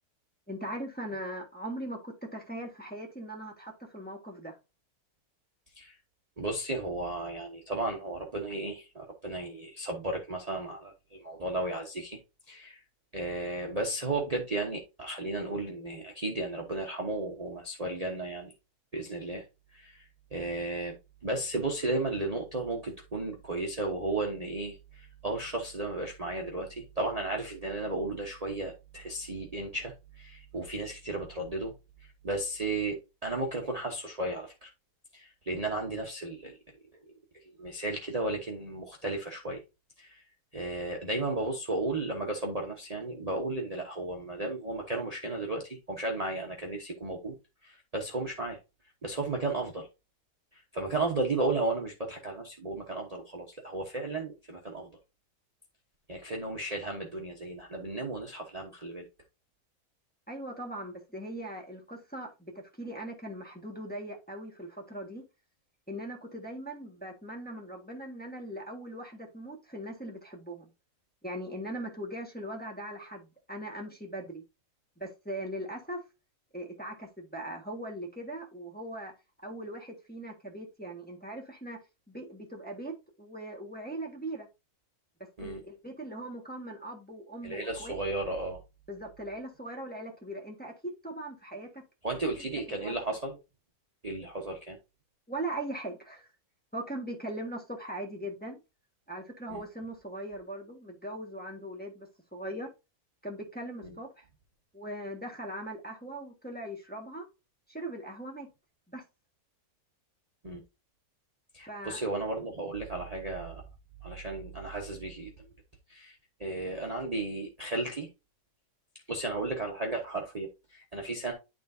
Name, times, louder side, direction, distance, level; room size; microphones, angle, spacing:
voice 1, 0.5-4.6 60.3-62.5 62.8-65.2 65.9-70.7 71.2-74.4 75.0-76.0 76.5-79.1 79.4-81.8 82.1-84.5 85.4-88.0 88.9-91.8 92.1-92.2 92.8-92.9 95.3-96.3 96.7-98.6 99.1-102.7 103.2-104.2 104.7-107.3 107.7-108.5 108.9-109.0 111.6-112.0, right 1 dB, 5° left, 1.4 m, -40 dB
voice 2, 6.4-12.2 12.5-12.8 13.1-18.5 18.9-19.4 19.7-20.9 21.2-31.7 32.2-34.7 35.1-36.6 37.4-39.6 40.0-40.2 40.5-47.3 47.6-48.6 49.0-49.9 50.5-54.9 56.1-59.1 85.4-85.6 87.4-88.6 92.0-93.4 94.0-94.8 99.5-99.6 103.8-104.0 110.4-110.6 111.5-113.6 114.0-115.5 115.9-118.1 119.1-121.3, right 2 dB, 30° right, 1.0 m, -34 dB
11.5 x 3.8 x 2.7 m
omnidirectional pair, 1.6 m